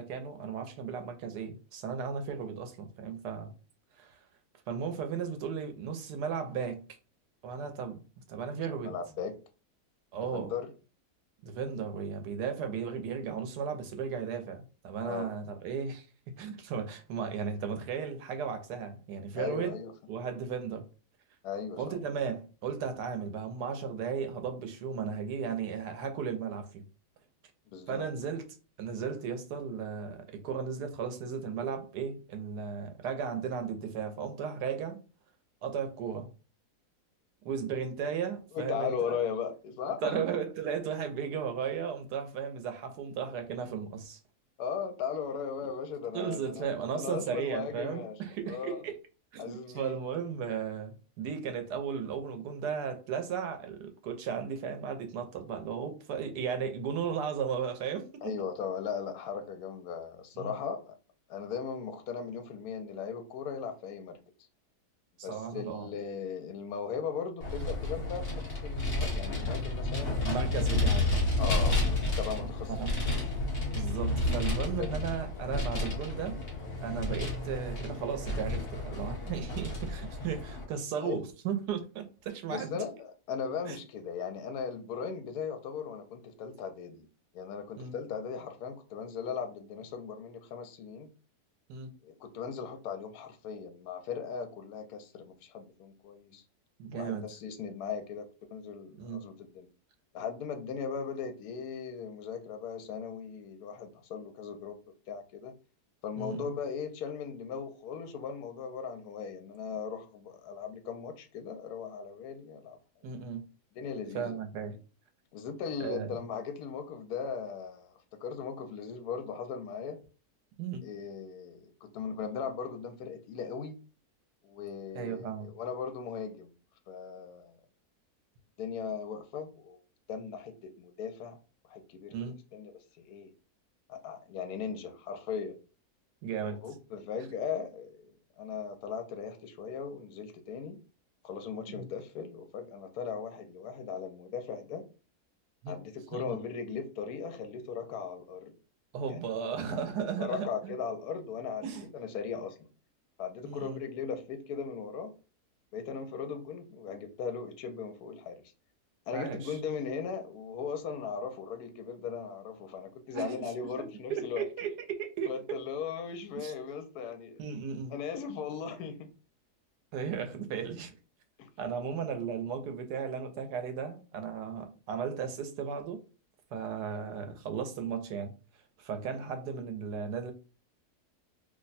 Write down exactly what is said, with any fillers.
مكانه، انا ما اعرفش كان بيلعب مركز ايه، بس انا انا فيرويد اصلا فاهم. ف فالمهم، ففي ناس بتقول لي نص ملعب باك، وانا طب طب انا نص فيرويد. ملعب باك، اه، ديفندر. ديفندر يعني بيدافع، بي- بيرجع نص ملعب بس بيرجع يدافع. طب اه، انا طب ايه؟ طب ما- يعني انت متخيل حاجه وعكسها، يعني ايوه فيرويد ايوه فاهم. وواحد ديفندر. ايوه فقلت صح. تمام، قلت هتعامل بقى، هم عشر دقايق هضبش فيهم، انا هجيب يعني ه- هاكل الملعب فيهم. فانا بالظبط. نزلت نزلت يا اسطى، ال- الكرة نزلت خلاص، نزلت الملعب ايه، ال- راجع عندنا عند الدفاع، فقمت راح راجع قطع الكورة وسبرنتاية، فاهم وتعالوا انت؟ ورايا بقى صح. انت لقيت واحد بيجي ورايا، قمت راح فاهم مزحفه، قمت راح راكنها في المقص. اه تعالوا ورايا بقى يا باشا، ده انا ده خلصت انا فاهم، انا اصلا انا اصلا سريع مهاجم فاهم. عشان اه عزيز مين. فالمهم، آه، دي كانت اول اول ما الجون ده اتلسع، الكوتش عندي فاهم قعد يتنطط بقى، اللي هو هوب، ف- يعني جنون العظمه بقى فاهم. ايوه طبعا، لا لا حركه جامده الصراحه. انا دايما مقتنع مليون في الميه ان لعيب الكوره يلعب في اي مركز، بس صراحه ال- اه، الموهبه برضو بتبدا تبان بقى في حته المه... يعني المهاجم مثلا. المركز بتاعي. اه انت بقى متخصص في ايه؟ بالظبط. فالمهم ان ف- انا انا بعد الجون ده انا بقيت آه، كده خلاص، انت عرفت بقى اللي هو كسروه. أيوة. انت بس اشمعنى؟ انا انا بقى مش كده يعني، انا البرايم بتاعي يعتبر وانا كنت في ثالثه اعدادي. يعني انا كنت في ثالثه اعدادي حرفيا كنت بنزل العب ضد ناس اكبر مني بخمس سنين. كنت بنزل احط عليهم حرفيا مع فرقه كلها كسر، مفيش حد فيهم كويس. واحد جامد. بس يسند معايا كده، كنت بنزل مم. اظبط الدنيا. لحد ما الدنيا بقى بدأت ايه، مذاكرة بقى ثانوي، الواحد حصل له كذا دروب بتاع كده. فالموضوع مم. بقى ايه، اتشال من دماغه خالص، وبقى الموضوع عبارة عن هواية ان انا اروح العب لي كام ماتش كده، اروق على بالي العب حاجة. مم. الدنيا لذيذة. فاهمك ايوه. بس انت ال... انت آه. لما حكيت لي الموقف ده افتكرت موقف لذيذ برضه حصل معايا. مم. إيه... كنت من... كنا بنلعب برضه قدام فرقة تقيلة قوي، و... ايوه فاهم. وانا برضو مهاجم. فالدنيا واقفه وقدامنا حته مدافع واحد كبير كده مم. مستني، بس ايه، آه، يعني نينجا حرفيا. جامد. وهوب فجاه انا طلعت ريحت شويه ونزلت تاني، خلاص الماتش متقفل، وفجاه انا طالع واحد لواحد على المدافع ده. عديت الكرة ما بين رجليه بطريقه خليته ركع على الارض. يعني هوبا. ركع كده على الارض، وانا عديت، انا سريع اصلا. فعديت الكرة مم. برجلي ولفيت كده من وراه، بقيت انا انفراد الجون وجبتها له تشيب من فوق الحارس. انا جبت الجون عاش. ده من هنا، وهو اصلا انا اعرفه، الراجل الكبير ده انا اعرفه، فانا كنت زعلان عليه برضه في نفس الوقت. فانت اللي هو مش فاهم يا اسطى يعني. مم. انا اسف والله. ايوه اخد بالي. انا عموما ال- الموقف بتاعي اللي انا قلت لك عليه ده، انا عملت اسيست بعده، فخلصت الماتش يعني. فكان حد من النادي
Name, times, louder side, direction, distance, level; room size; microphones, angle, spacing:
voice 1, 0.0-3.5 4.0-4.2 4.7-6.9 7.4-8.0 8.3-9.0 10.1-10.5 11.4-16.1 16.4-19.8 20.1-20.9 21.8-26.8 27.9-28.5 28.8-35.0 35.6-36.3 37.4-39.2 40.0-44.2 46.1-49.0 49.3-58.4 60.4-60.5 65.2-65.9 70.0-71.2 72.4-73.0 73.7-76.4 76.8-82.8 83.6-83.8 87.8-87.9 91.7-91.9 96.8-97.3 99.0-99.3 106.2-106.5 113.0-113.5 114.1-114.8 115.8-116.2 120.6-120.8 124.9-125.5 132.1-132.4 136.2-136.6 141.7-141.9 145.6-145.8 146.1-146.4 148.9-150.7 151.6-151.9 153.4-153.8 159.1-159.6 163.1-165.6 166.4-166.5 167.4-167.9 169.9-170.9 171.6-176.0 176.5-178.3 178.8-180.3, right 7 dB, 85° right, 1.3 m, -35 dB
voice 2, 8.5-9.4 10.2-10.7 15.0-15.3 19.4-19.9 21.4-22.0 27.7-28.0 38.5-40.3 44.6-48.2 48.5-48.8 49.4-50.0 58.2-60.9 61.3-64.2 65.2-70.1 71.4-72.7 74.8-74.9 81.0-81.2 82.5-87.1 87.3-91.1 92.0-96.4 96.9-99.7 100.1-104.8 105.1-105.5 106.0-112.8 113.8-114.4 115.3-120.0 120.8-123.8 124.4-126.5 126.9-127.5 128.6-129.8 130.1-131.4 131.7-132.1 132.5-133.3 133.9-135.6 136.5-140.8 141.2-144.9 145.7-148.5 149.1-149.5 150.2-152.7 153.2-155.1 155.7-158.4 159.1-164.5 165.3-167.4 167.9-169.1 171.4-171.5, left 6 dB, 75° left, 1.1 m, -38 dB
Vehicle, 67.4-80.6, left 2 dB, 40° left, 1.1 m, -31 dB
3.0 x 2.2 x 4.0 m
omnidirectional pair, 1.7 m